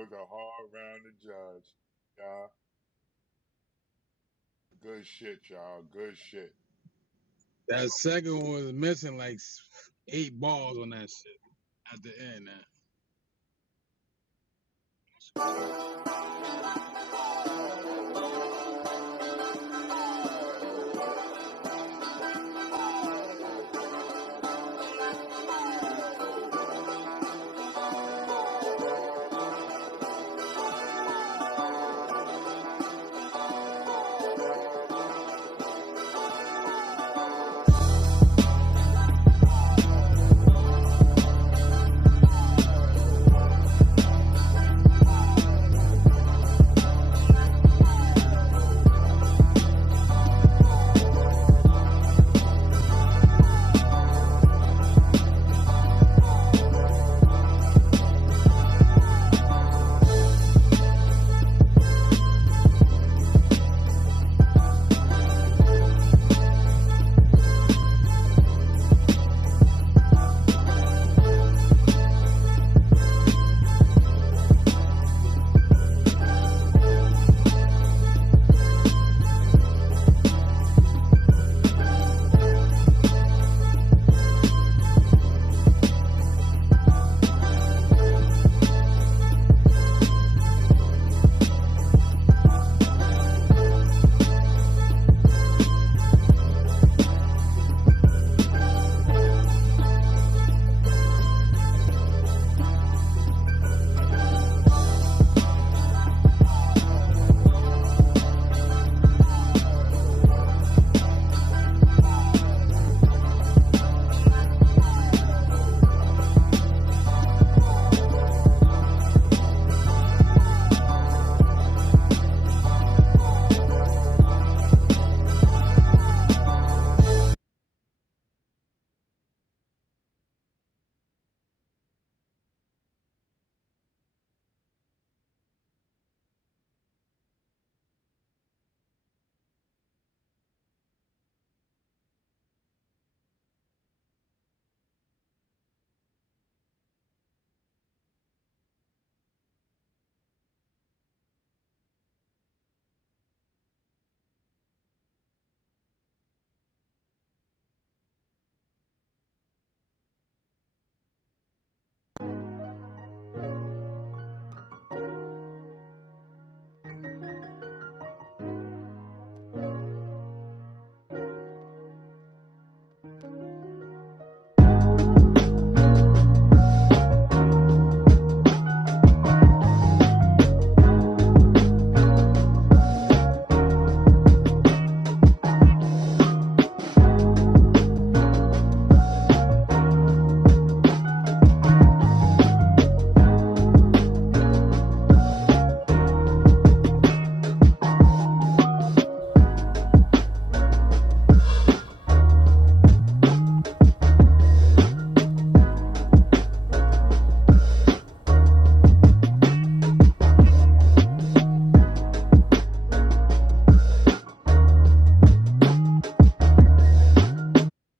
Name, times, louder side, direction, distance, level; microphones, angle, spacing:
voice 1, 0.0-1.7 2.2-2.5 4.8-6.5, equal, 5° right, 2.1 m, -45 dB
voice 2, 7.7-11.1 11.9-12.6 15.6-15.7, right 4 dB, 60° right, 1.2 m, -33 dB
voice 3, 15.4-127.3 162.2-166.1 166.8-172.3 173.0-217.7, right 1 dB, 25° right, 0.7 m, -19 dB
Apartment buildings ambiance, 199.2-212.7, left 1 dB, 30° left, 4.7 m, -44 dB
head